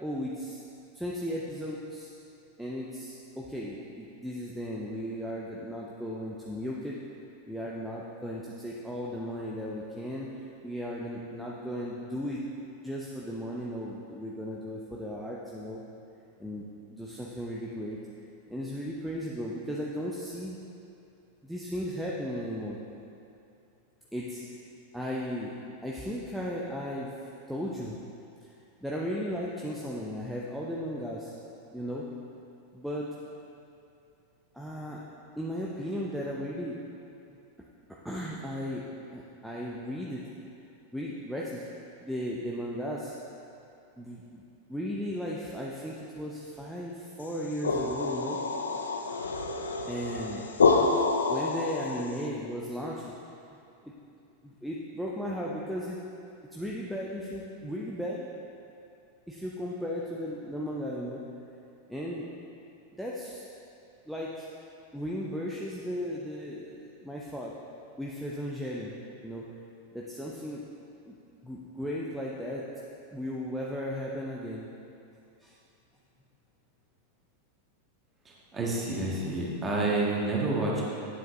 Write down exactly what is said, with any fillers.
oh, it's twenty episodes and it's okay, this is the end, we are not going to milk it, we are not going to take all the money that we can, we are not going to do it just for the money, no, we're going to do it for the art, you know, and do something really great. And it's really crazy, bro, because I don't see these things happening anymore. It's, I, I think I, I've told you that I really like Chainsaw Man. I have all the mangas, you know, but uh, in my opinion, that I really, I, I read it, read, read the, the mangas, really like, I think it was five, four years ago, you know, and when the anime was launched, it, it broke my heart because it, it's really bad if you really bad if you compare to the, the manga, you know, and that's like reimburses the, the my thought with Evangelion, you know, that something g- great like that will ever happen again. I see, I see. I never watched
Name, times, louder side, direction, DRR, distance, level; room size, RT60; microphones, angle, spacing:
voice 1, 0.0-0.6 0.9-2.1 2.6-7.0 7.5-12.4 12.8-15.8 16.4-18.0 18.5-20.6 21.4-22.8 24.1-24.4 24.9-25.6 25.8-27.1 27.5-28.0 28.8-31.3 31.7-32.0 32.7-33.1 34.5-35.0 35.4-36.8 38.0-40.2 40.9-41.7 42.0-43.1 44.0-44.4 44.7-48.4 49.9-50.5 51.3-53.2 53.8-53.9 54.4-56.0 56.5-58.3 59.3-61.2 61.9-62.3 62.9-63.4 64.1-64.5 64.9-67.5 68.0-68.9 69.2-69.5 69.9-70.6 71.1-71.2 71.4-72.6 73.1-74.7 75.4-75.6, equal, ahead, -5 dB, 0.7 m, -36 dB
Mascara de gas, 47.3-52.2, left 4 dB, 70° left, 0.5 m, -28 dB
voice 2, 78.2-80.8, right 2 dB, 20° right, -4 dB, 1.6 m, -29 dB
9.3 x 7.6 x 3.2 m, 2.7 s
figure-of-eight pair, 90°, 0 cm